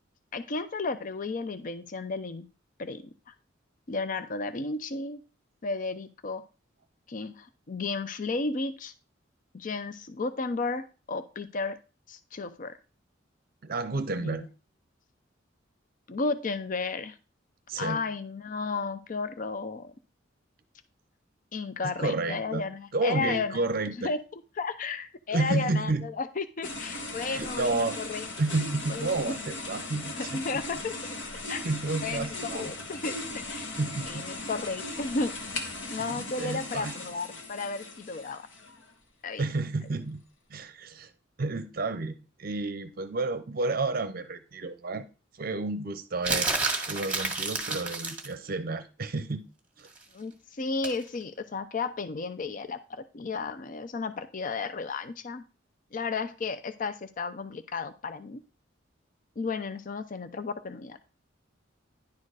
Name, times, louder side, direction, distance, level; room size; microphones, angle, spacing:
voice 1, 0.3-2.5 2.8-3.3 3.9-5.2 5.6-6.4 7.1-8.9 9.5-11.8 12.1-12.8 14.2-14.4 16.1-17.2 17.8-19.9 21.5-23.6 24.0-24.2 24.6-28.3 28.9-29.4 30.1-30.9 31.5-31.6 32.0-33.8 34.0-35.3 35.9-38.4 39.2-39.4 50.1-55.4 55.9-58.4 59.4-61.0, left 4 dB, 45° left, 0.5 m, -33 dB
voice 2, 13.6-14.5 17.7-18.0 21.8-22.6 22.9-24.1 25.3-26.1 27.3-28.0 28.4-30.4 31.6-32.7 33.8-34.3 36.0-36.9 39.4-40.2 40.5-41.1 41.4-45.0 45.3-46.5 46.9-49.4 49.8-49.9, right 3 dB, 50° right, 0.6 m, -31 dB
sound 1, 26.6-38.9, left 2 dB, 75° left, 1.5 m, -38 dB
Paper crumple, 46.2-48.3 50.8-51.0, right 3 dB, 5° right, 1.7 m, -29 dB
10.5 x 4.4 x 4.8 m
head